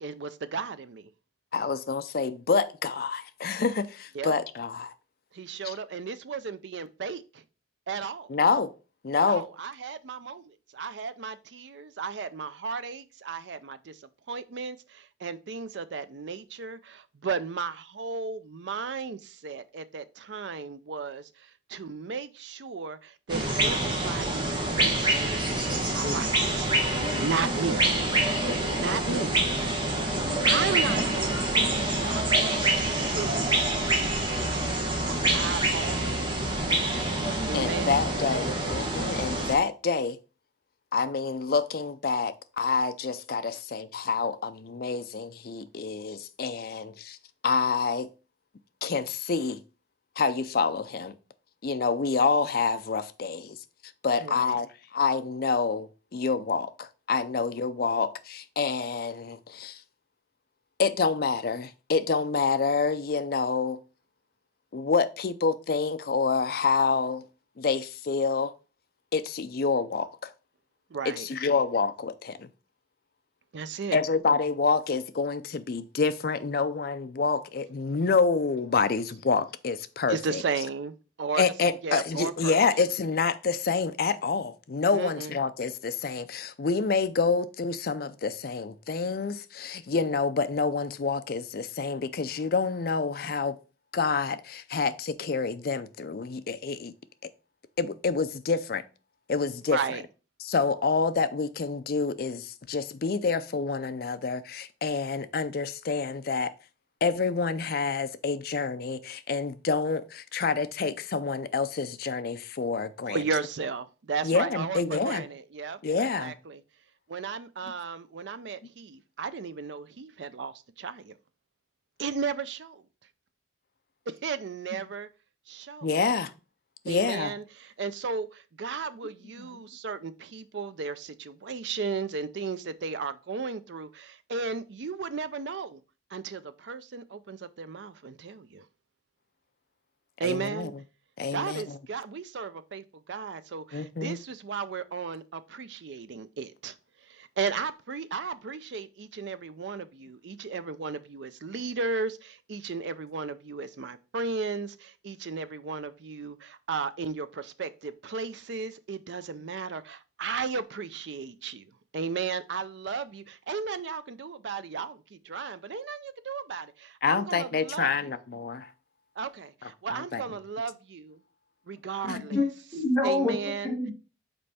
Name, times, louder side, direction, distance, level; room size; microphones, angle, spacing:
voice 1, 0.0-1.1 4.1-4.4 5.3-7.4 7.9-8.3 9.2-24.4 24.8-25.5 25.9-26.7 27.1-27.8 28.7-29.4 30.5-32.6 33.1-34.2 35.1-37.0 37.5-38.0 54.2-54.6 70.9-71.3 73.5-74.0 80.1-81.4 81.8-82.8 84.9-85.3 99.7-100.0 113.1-116.6 117.1-121.1 122.0-122.8 124.1-125.1 125.5-126.0 126.9-135.8 136.1-138.6 140.2-140.7 141.3-146.7 147.1-161.6 161.9-168.1 169.2-171.2 171.7-172.4 173.0-173.8, right 5 dB, 75° right, 0.5 m, -35 dB
voice 2, 1.5-4.9 5.6-5.7 8.3-8.7 9.0-9.5 28.8-29.3 37.5-40.2 40.9-47.2 47.4-48.1 48.8-49.6 50.2-51.1 51.6-53.6 54.0-59.8 60.8-63.8 64.7-67.2 67.6-68.5 69.1-70.3 71.1-72.5 73.9-80.4 81.4-93.6 93.9-96.9 97.8-98.8 99.3-99.8 100.4-106.5 107.0-113.2 114.2-115.2 115.8-116.3 125.8-126.3 126.8-127.3 140.2-140.7 141.2-141.8 143.7-144.2 167.0-168.7 169.6-170.2 172.0-172.4, left 4 dB, 55° left, 0.5 m, -27 dB
sound 1, 23.3-39.6, right 2 dB, 25° right, 1.1 m, -26 dB
voice 3, 172.1-173.9, left 2 dB, 5° left, 1.5 m, -27 dB
5.3 x 4.4 x 4.2 m
head